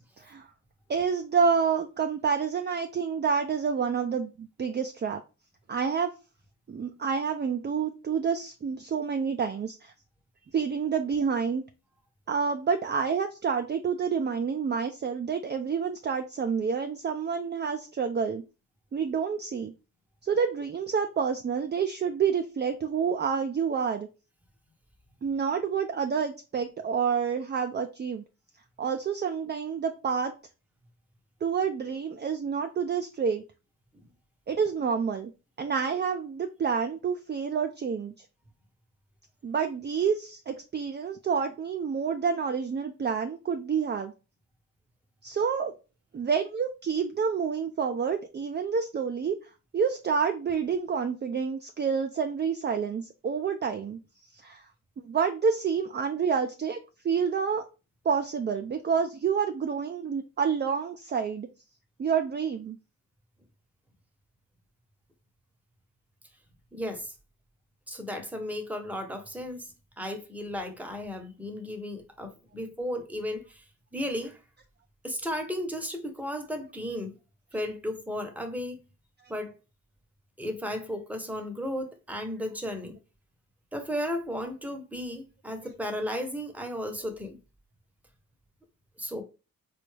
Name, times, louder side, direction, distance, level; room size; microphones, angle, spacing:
voice 1, 0.2-0.5 0.9-5.2 5.7-6.1 6.7-9.9 10.5-11.6 12.3-18.4 18.9-19.7 20.2-24.1 25.2-28.2 28.8-30.3 31.4-33.4 34.5-35.3 35.6-38.1 39.4-44.1 45.2-45.7 46.1-49.4 49.7-54.0 54.3-54.6 55.0-56.8 57.0-57.7 58.0-61.5 62.0-62.8 85.6-85.7, right 6 dB, 35° right, 0.4 m, -28 dB
voice 2, 66.7-67.1 67.9-73.6 73.9-74.4 75.0-77.1 77.5-78.9 79.3-79.5 80.4-83.0 83.7-87.4 89.0-89.2, left 1 dB, 5° right, 0.8 m, -34 dB
4.0 x 2.2 x 3.2 m
cardioid pair, 65°, 33 cm